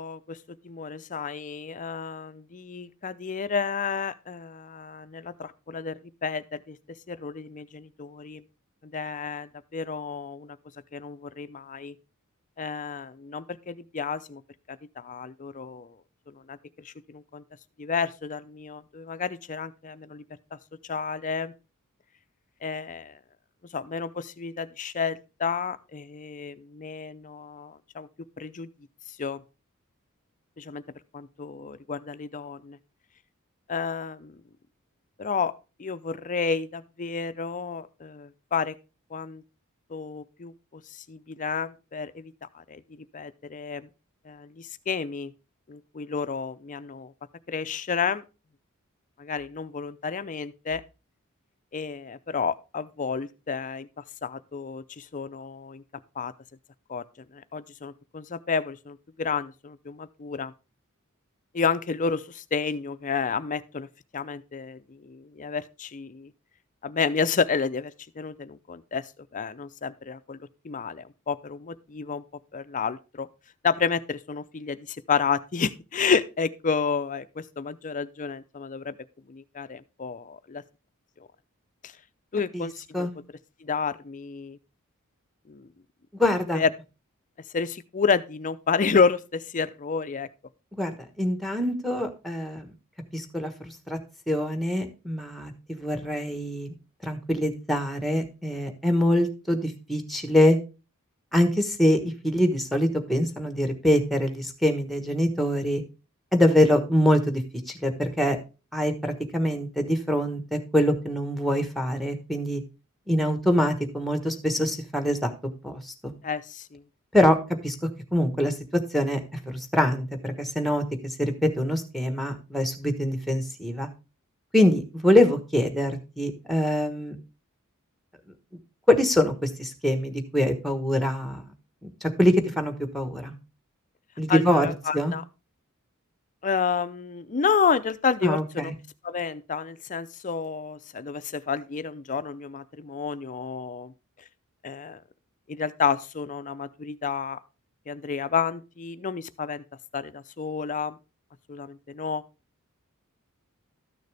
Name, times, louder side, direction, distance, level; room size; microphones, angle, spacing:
voice 1, 0.0-6.8 7.1-8.4 8.8-10.6 10.9-12.0 12.6-14.4 15.0-15.9 16.5-16.6 16.8-17.4 17.8-20.2 20.5-20.6 20.9-21.5 22.6-23.1 23.7-28.1 28.4-28.7 29.2-29.4 30.6-30.8 31.1-32.8 33.7-34.4 35.2-35.5 35.8-38.8 39.1-39.4 39.9-43.9 44.3-45.3 45.7-47.1 47.5-48.2 49.2-50.8 51.7-53.9 54.2-55.8 56.2-56.3 56.9-57.0 57.3-60.5 61.5-63.9 64.1-66.3 66.8-70.4 70.6-72.2 72.5-73.3 73.6-78.9 79.3-80.6 81.2-81.3 82.3-83.1 83.6-84.6 85.5-85.7 86.5-86.7 87.5-90.3 116.2-116.8 134.3-135.2 136.4-138.7 139.0-143.9 144.6-145.0 145.5-147.4 147.9-149.6 149.9-151.0 151.5-152.2, left 5 dB, 35° left, 0.5 m, -30 dB
voice 2, 86.1-86.6 90.7-90.9 91.2-92.7 93.1-94.0 94.3-96.7 97.0-100.6 101.3-105.8 106.3-107.4 107.7-108.4 108.7-112.6 113.1-115.3 115.6-116.1 117.1-117.4 117.6-117.7 118.1-119.2 119.5-123.9 124.5-127.2 128.9-131.4 131.8-133.4 134.2-134.7 134.9-135.2 138.2-138.7, left 1 dB, ahead, 1.2 m, -24 dB
13.0 x 6.6 x 3.3 m
head